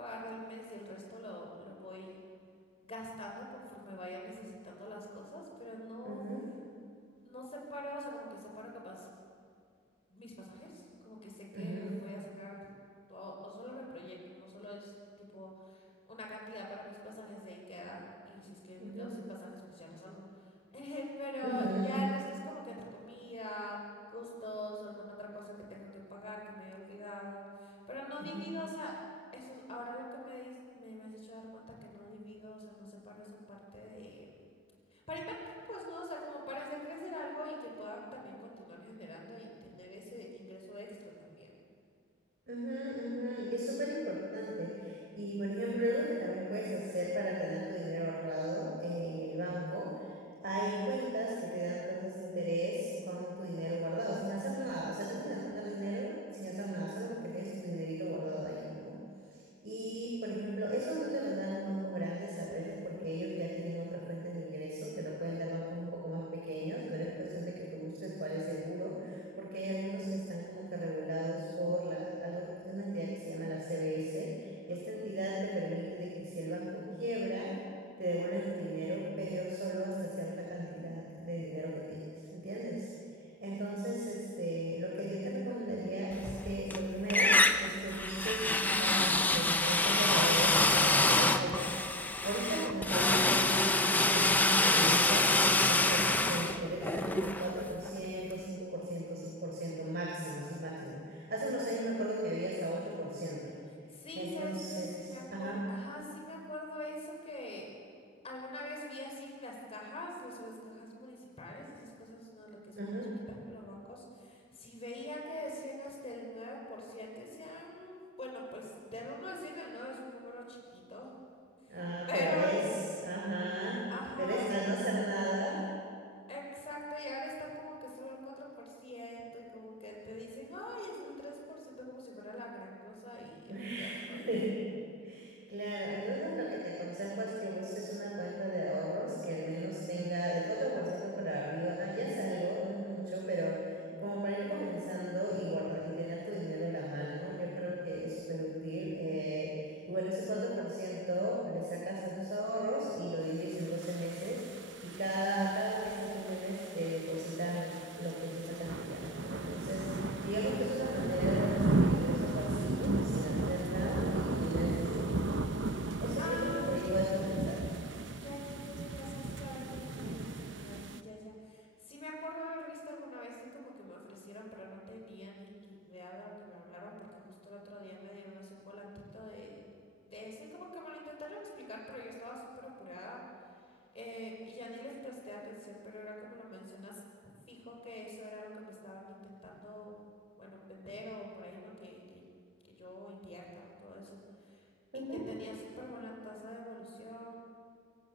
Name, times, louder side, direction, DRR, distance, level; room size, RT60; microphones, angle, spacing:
voice 1, 0.0-2.2 2.8-6.2 7.2-9.1 10.1-12.7 13.1-14.9 15.2-20.2 20.7-23.8 24.1-28.9 29.3-34.4 34.9-41.5 69.6-69.8 74.8-75.1 103.9-107.6 108.2-112.9 113.3-121.1 121.7-121.8 122.1-122.6 123.9-124.6 126.3-134.3 143.9-144.2 166.2-167.0 168.2-183.2 183.9-187.0 187.5-190.0 190.4-192.2 192.7-194.2 194.5-194.6 195.1-197.4, left 1 dB, 30° left, 0 dB, 5.8 m, -45 dB
voice 2, 6.0-6.4 11.5-11.9 18.8-19.1 21.4-21.9 28.2-28.4 42.5-50.1 50.4-59.0 59.3-77.5 78.0-82.9 83.4-87.3 87.6-103.5 104.1-105.6 112.8-113.1 121.7-122.6 123.0-123.8 124.2-125.6 133.5-134.5 135.0-154.5 154.8-165.2 166.0-167.6 194.9-195.2, right 1 dB, 55° right, -2 dB, 4.8 m, -36 dB
sound 1, 86.2-86.8 87.1-98.0, left 2 dB, 10° left, 0.9 m, -27 dB
sound 2, 153.8-171.0, right 2 dB, 75° right, 1.0 m, -35 dB
25.5 x 22.0 x 8.3 m, 2.2 s
head